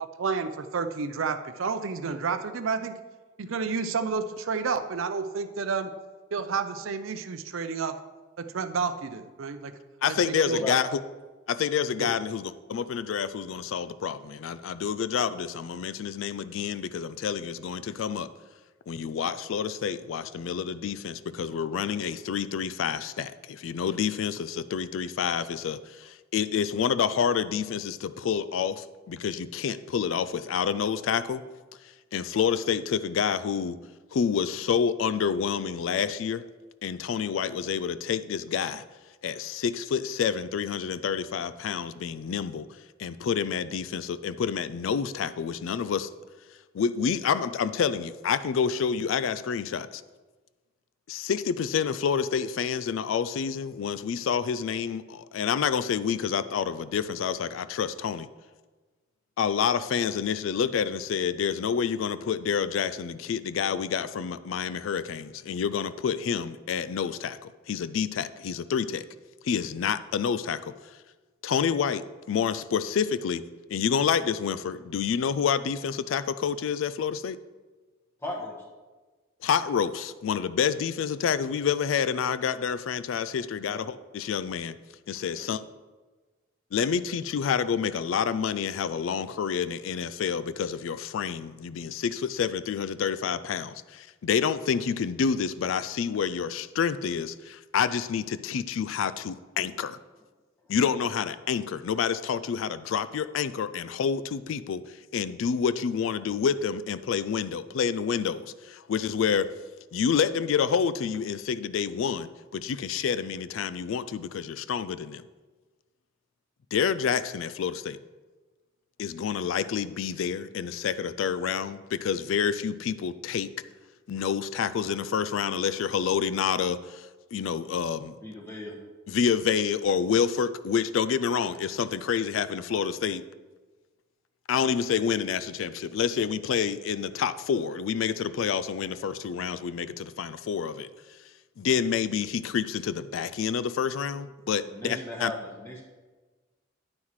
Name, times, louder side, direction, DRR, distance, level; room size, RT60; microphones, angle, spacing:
voice 1, 0.0-3.0 3.4-5.9 6.3-8.0 8.4-9.7 10.0-10.6 12.0-12.1, right 5 dB, 80° right, 10 dB, 0.5 m, -30 dB
voice 2, 10.0-10.9 11.5-18.3 18.9-31.4 32.1-33.8 34.1-36.4 36.8-38.8 39.2-42.7 43.0-46.1 46.7-50.0 51.1-58.3 59.4-69.1 69.4-70.7 71.4-72.0 72.3-73.4 73.7-77.4 79.4-84.8 85.1-85.6 86.7-100.0 100.7-104.8 105.1-109.5 109.9-115.2 116.7-118.0 119.0-123.5 124.1-128.2 129.1-133.2 134.5-140.9 141.6-145.3, left 7 dB, 75° left, 14 dB, 0.3 m, -28 dB
voice 3, 78.2-78.6 83.6-83.8 85.3-85.5 128.2-128.8 144.6-145.8, left 1 dB, 15° left, -3 dB, 1.5 m, -36 dB
9.7 x 9.5 x 3.1 m, 1.3 s
head